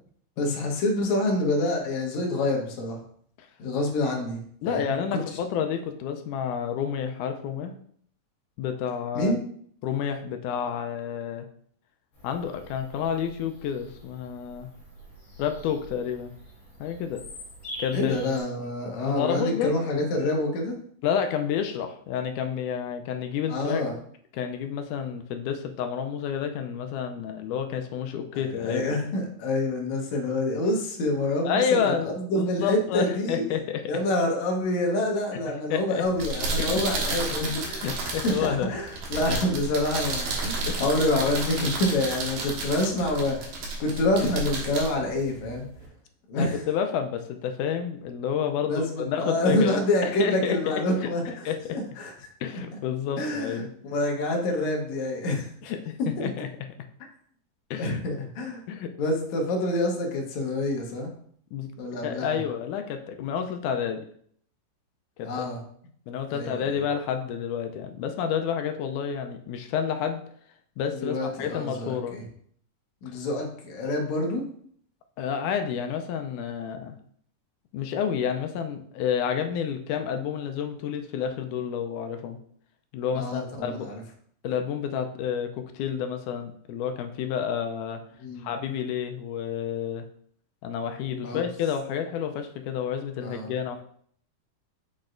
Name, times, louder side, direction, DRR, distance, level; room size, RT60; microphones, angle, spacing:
voice 1, 0.4-3.0 3.6-4.4 4.7-5.2 9.2-9.4 17.9-20.8 23.5-24.0 28.3-33.4 33.9-45.7 46.3-46.6 48.7-51.4 51.7-52.1 53.2-53.6 53.9-55.7 56.2-56.3 57.8-58.6 59.0-61.1 61.8-62.4 65.2-65.6 66.3-66.8 71.0-72.3 73.0-74.4 83.1-84.0 88.2-88.5 91.2-91.4 93.2-93.5, left 1 dB, 65° left, 1 dB, 2.2 m, -27 dB
voice 2, 4.6-7.7 8.6-9.4 9.8-11.5 12.2-14.7 15.4-16.3 16.8-17.2 17.8-18.1 19.1-19.7 21.0-23.8 24.3-28.9 31.5-33.8 35.7-36.0 36.6-36.7 37.8-38.7 40.7-40.8 46.4-51.1 51.5-51.8 52.4-53.7 55.6-55.9 56.2-56.5 57.7-58.0 58.7-58.9 61.5-61.7 62.0-64.1 65.2-65.5 66.1-70.2 70.8-72.2 75.2-77.0 77.7-82.4 82.9-84.0 84.4-88.0 88.4-90.0 90.6-93.8, left 8 dB, 80° left, 6 dB, 1.9 m, -29 dB
Bird vocalization bird call bird song, 12.1-18.4, equal, 45° left, 2.2 m, -45 dB
sound 1, 36.0-45.9, right 3 dB, 85° right, 3.1 m, -32 dB
6.5 x 6.1 x 2.5 m, 0.62 s
omnidirectional pair, 3.8 m